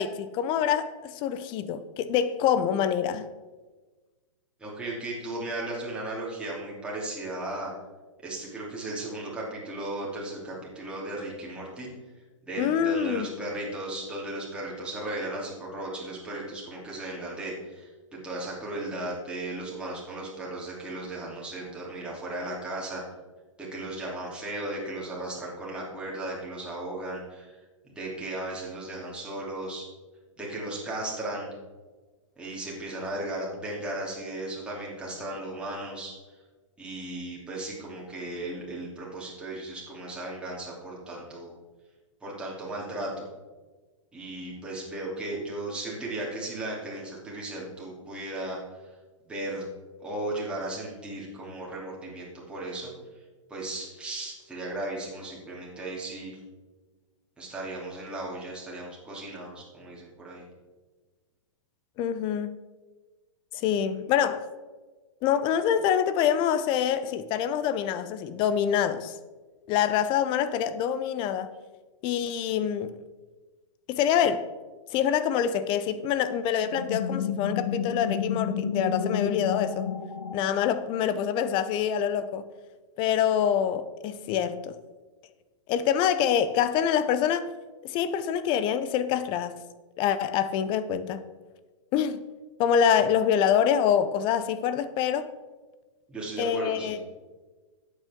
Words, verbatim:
¿Cómo habrá surgido? ¿Qué- ¿De cómo manera? No creo que tú me hablas de una analogía muy parecida a este, creo que es el segundo capítulo o tercer capítulo de Rick y Morty, del, de donde los Mm, perritos, donde los perritos se rebelan a ser robots y los perritos como que se vengan de, de toda esa crueldad de los humanos con los perros, de que los dejan, no sé, dormir afuera de la casa, de que los llaman feo, de que los arrastran con la cuerda, de que los ahogan, de que a veces los dejan solos, de que los castran y se empiezan a vengar, vengar así de eso también castrando humanos. Y pues sí, como que el, el propósito de ellos es como esa venganza por tanto, por tanto maltrato. Y pues veo que yo sentiría que si la inteligencia artificial tú pudiera ver o llegar a sentir como remordimiento por eso, pues sería gravísimo. Simplemente ahí sí estaríamos en la olla, estaríamos cocinados, como dicen por ahí. ujú. Sí, bueno, no, no necesariamente podríamos ser, sí, estaríamos dominados, así, dominados. La raza humana estaría dominada. Y, y sería, a ver, sí es verdad como lo dice, que sí me, lo me lo había planteado como si fuera un capítulo de Ricky y Morty, de verdad se me había olvidado eso. Nada más lo- me lo puse a pensar así a lo loco. Pero es cierto. El tema de que castren a las personas, sí hay personas que deberían ser castradas, a, a fin de cuentas. Como la- los violadores o cosas así fuertes, pero Yo estoy de acuerdo, sí. eh,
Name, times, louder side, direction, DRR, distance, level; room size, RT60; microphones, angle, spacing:
voice 1, 0.0-3.3 12.6-13.3 62.0-62.6 63.5-64.4 65.2-69.1 69.7-71.5 72.0-72.9 73.9-74.4 74.9-79.9 80.3-82.4 83.0-84.8 85.7-87.5 87.8-89.5 90.0-91.2 91.9-92.2 92.6-95.3 96.4-97.0, left 9 dB, 30° left, 13 dB, 0.6 m, -25 dB
voice 2, 4.6-7.7 8.2-11.9 12.4-23.0 23.6-27.6 27.8-29.9 30.4-31.5 32.4-36.4 36.8-41.5 42.2-43.2 44.1-48.9 49.3-49.6 50.0-52.9 53.5-56.4 57.4-60.5 96.1-97.0, right 2 dB, 5° right, -5 dB, 2.8 m, -36 dB
sound 1, 76.6-81.1, left 7 dB, 85° left, 1.2 m, -30 dB
12.0 x 8.4 x 3.7 m, 1.3 s
hypercardioid pair, 125°, 17 cm